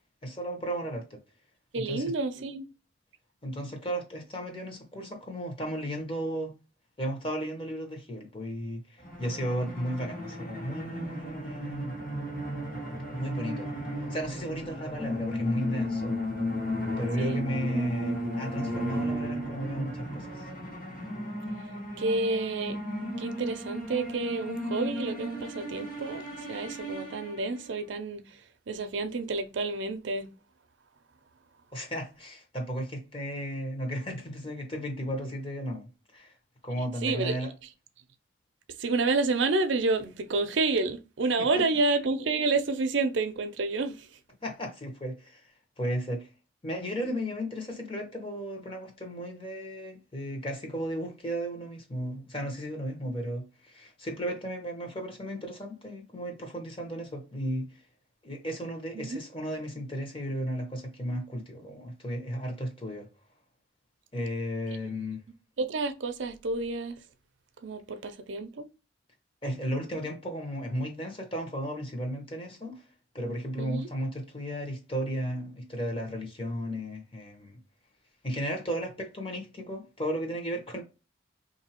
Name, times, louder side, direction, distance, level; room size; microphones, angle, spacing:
voice 1, 0.2-1.2 1.7-2.0 3.4-6.5 7.0-11.9 13.1-13.7 14.1-16.2 17.0-20.5 31.7-36.3 36.6-37.5 41.5-41.7 44.4-45.4 45.8-46.3 46.6-57.7 58.2-63.1 64.1-65.2 69.4-72.8 73.1-77.6 78.2-80.8, equal, 30° left, 1.0 m, -34 dB
voice 2, 1.7-2.7 17.2-17.4 22.0-22.8 23.2-28.4 28.7-30.3 37.0-37.5 38.8-44.1 58.9-59.2 65.6-67.0 67.6-68.7 73.6-73.9, right 3 dB, 70° right, 0.5 m, -29 dB
sound 1, 9.0-27.7, equal, 50° left, 1.3 m, -34 dB
3.8 x 2.7 x 2.9 m
head